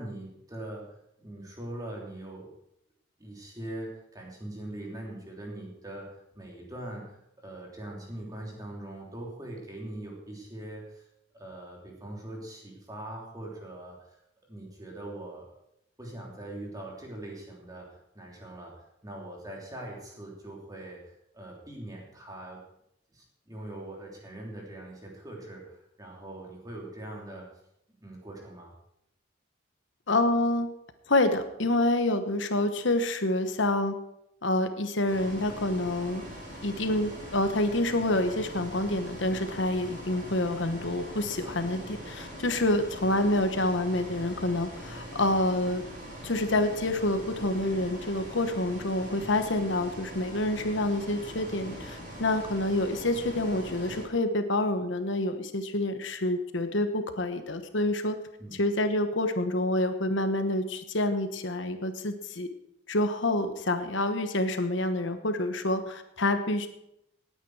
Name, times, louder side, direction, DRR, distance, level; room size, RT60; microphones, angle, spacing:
voice 1, 0.0-2.5 3.2-11.1 11.3-14.2 14.5-15.6 16.0-22.6 23.1-27.6 28.0-28.7 58.4-58.6, right 1 dB, 20° right, -1 dB, 3.3 m, -42 dB
voice 2, 30.1-30.7 31.1-33.9 34.4-36.2 36.6-45.8 46.2-58.2 58.5-62.5 62.9-66.7, left 1 dB, 65° left, 8 dB, 1.1 m, -27 dB
Bus, 35.0-54.0, equal, 40° right, 5.6 m, -42 dB
18.5 x 9.3 x 4.8 m, 0.79 s
head